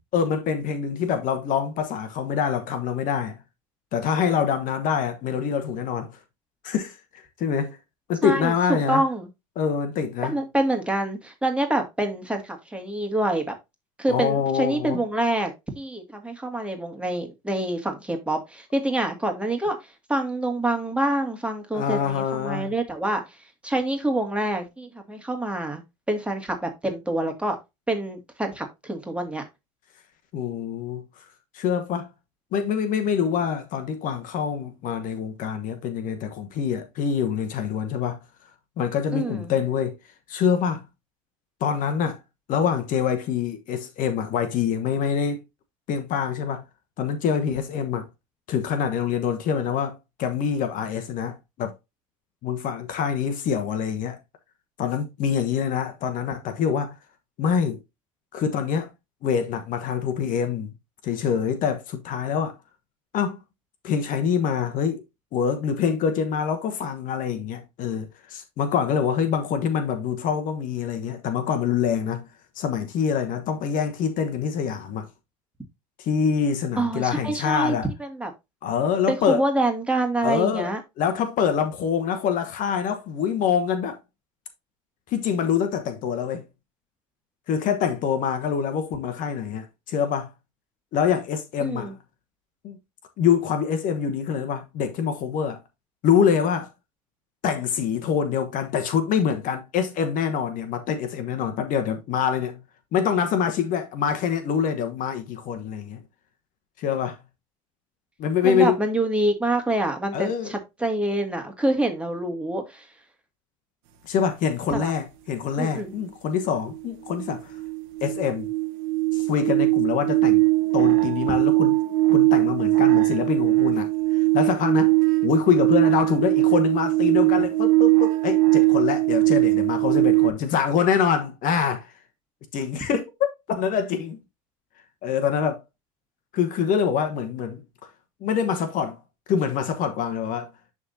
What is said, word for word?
เออมันเป็นเพลงหนึ่งที่แบบเราร้องภาษาเขาไม่ได้เราคำเราไม่ได้อะแต่ถ้าให้เราดำน้ำได้อะเมโลดี้เราถูกแน่นอน ใช่ไหมมันใช่ติดหน้ามากเลยนะถูกต้องเออมันติดนะเป็นเหมือนเป็นเหมือนกันแล้วเนี่ยแบบเป็นแฟนคลับ Shinee ด้วยแบบคืออ๋อเป็น Shinee เป็นวงแรกที่ทำให้เข้ามาในวงในในฝั่ง K-pop จริงๆอ่ะก่อนหน้านี้ก็ฟังดงบังบ้างฟัง อ่า Girls' Day ฮะฟังมาเรื่อยๆแต่ว่า Shinee คือวงแรกที่ทำให้เข้ามาเป็นแฟนคลับแบบเต็มตัวแล้วก็เป็นแฟนคลับถึงทุกวันเนี้ยโอ้เชื่อปะไม่ไม่ไม่ไม่ไม่รู้ว่าตอนที่กวางเข้ามาในวงการเนี้ยเป็นยังไงแต่ของพี่อ่ะพี่อยู่โรงเรียนชายล้วนใช่ปะมันก็จะอืมมีกลุ่มเต้นเว้ยเชื่อปะตอนนั้นน่ะระหว่าง เจ วาย พี เอส เอ็ม อ่ะ วาย จี ยังไม่ไม่ได้เปรียงปร้างใช่ปะตอนนั้น เจ วาย พี เอส เอ็ม อสเอ็มอ่ะถึงขนาดในโรงเรียนโดนเทียบเลยนะว่าแกมมี่กับ อาร์ เอส นะแบบมึงฝั่งค่ายนี้เสี่ยวอะไรอย่างเงี้ยตอนนั้นมีอย่างนี้เลยนะตอนนั้นอ่ะแต่พี่บอกว่าไม่ คือตอนเนี้ยเวทหนักมาทาง ทู พี เอ็ม เฉยๆแต่สุดท้ายแล้วอ่ะเอ้าเพลง Shiny มาเฮ้ยเวิร์กหรือเพลงเกิร์ลเจนมาเราก็ฟังอะไรอย่างเงี้ยเออเมื่อก่อนก็เลยว่าเฮ้ยบางคนที่มันแบบนูทรัลก็มีอะไรเงี้ยแต่เมื่อก่อนมันรุนแรงนะสมัยที่อะไรนะต้องไปแย่งที่เต้นกันที่สยามอ่ะที่สนาอ๋อมกีฬาใช่แห่งชาใช่ติอ่ะที่เป็นแบบเออแล้เป็น วเปิด cover dance กันเอออะไรอย่างเงี้ยแล้วถ้าเปิดลำโพงนะคนละค่ายนะหุยมองกันแบบที่จริงมันรู้ตั้งแต่แต่งตัวแล้วเว้ย คือแค่แต่งตัวมาก็รู้แล้วว่าคุณมาค่ายไหนอ่ะเชื่อปะแล้วอย่าง เอส เอ็ม อสเอ็มอืมอ่ะยูความเป็น เอส เอ็ม อสเอ็มอยู่นี้คืออะไรรู้ปะเด็กที่มา cover อะรู้เลยว่าแต่งสีโทนเดียวกันแต่ชุดไม่เหมือนกัน เอส เอ็ม แน่นอนเนี่ยมาเต้น เอส เอ็ม แน่นอนแป๊บเดียวเดี๋ยวมาเลยเนี่ยไม่ต้องนับสมาชิกด้วยมาแค่เนี้ยรู้เลยเดี๋ยวมาอีกกี่คนอะไรอย่างเงี้ยเชื่อปะไม่ไม่มันไม่ไม่รู้แบบมันยูนิคมากเลยอ่ะมันเอเป็นชัดอ เจนอ่ะคือเห็นเรารู้เชื่อป่ะเห็นคนแต่แบบแรกเห็นคนแรกอืมอืมอืมคนที่สองอืมคนที่สาม เอส เอ็ม คุยกันในกลุ่มแล้วว่าจะแต่งโทนธีมนี้มาแล้วคุณคุณแต่งมาเหมือนกันเหมือนศิลปินของคุณนะแล้วสักพักนะโอ้ยคุยกับเพื่อนนะเดาวถูกด้วยอีกคนหนึ่งมาธีมเดียวกันเลยปุ๊บปุ๊บปุ๊บเอ้ยเจ็ดคนแล้วเดี๋ยวเชื่อเด็กเดี๋ยวมาครบสิบเอ็ดคนสิบสามคนแน่นอนอ่าจริงตอนนั้นอะจริงเออตอนนั้นแบบคือคือก็เลยบอกว่าเหมือนเหมือนไม่ได้มาซัพพอร์ตคือเหมือนมาซัพพอร์ตกวางเลยว่า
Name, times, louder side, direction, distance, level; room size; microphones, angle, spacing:
voice 1, 0.1-3.4 3.9-6.1 6.6-7.8 8.1-9.0 9.6-10.3 14.1-15.0 21.7-22.7 30.3-31.0 31.5-32.1 32.5-38.2 38.8-40.0 40.3-40.8 41.6-42.2 42.5-45.4 45.9-46.6 47.0-48.1 48.5-51.8 52.4-54.2 54.8-56.9 57.4-57.8 58.3-58.9 59.2-60.7 61.0-62.6 63.1-63.4 63.8-65.0 65.3-72.3 72.6-75.1 76.0-77.9 78.6-79.4 80.2-80.7 81.0-84.0 85.1-86.4 87.5-90.3 90.9-92.0 92.6-92.8 93.2-95.6 96.0-96.7 97.4-102.6 102.9-106.0 106.8-107.2 108.2-108.8 110.1-110.6 114.0-117.6 118.0-118.5 119.1-120.4 120.7-121.8 122.1-124.9 125.2-131.9 132.5-133.1 133.5-134.2 135.0-135.6 136.3-137.6 138.2-139.0 139.3-140.5, left 7 dB, 50° left, 1.1 m, -25 dB
voice 2, 8.2-8.5 8.9-9.3 10.2-13.5 14.0-19.8 20.1-23.4 23.6-25.8 26.1-27.6 27.9-29.4 39.1-39.5 76.8-78.3 79.1-80.8 91.6-91.9 108.4-112.9 114.7-114.9 115.6-115.9, right 1 dB, 5° right, 2.0 m, -26 dB
sound 1, 116.7-116.8 117.1-130.3, right 22 dB, 70° right, 1.2 m, -20 dB
11.0 x 3.7 x 2.7 m
hypercardioid pair, 85°, 17 cm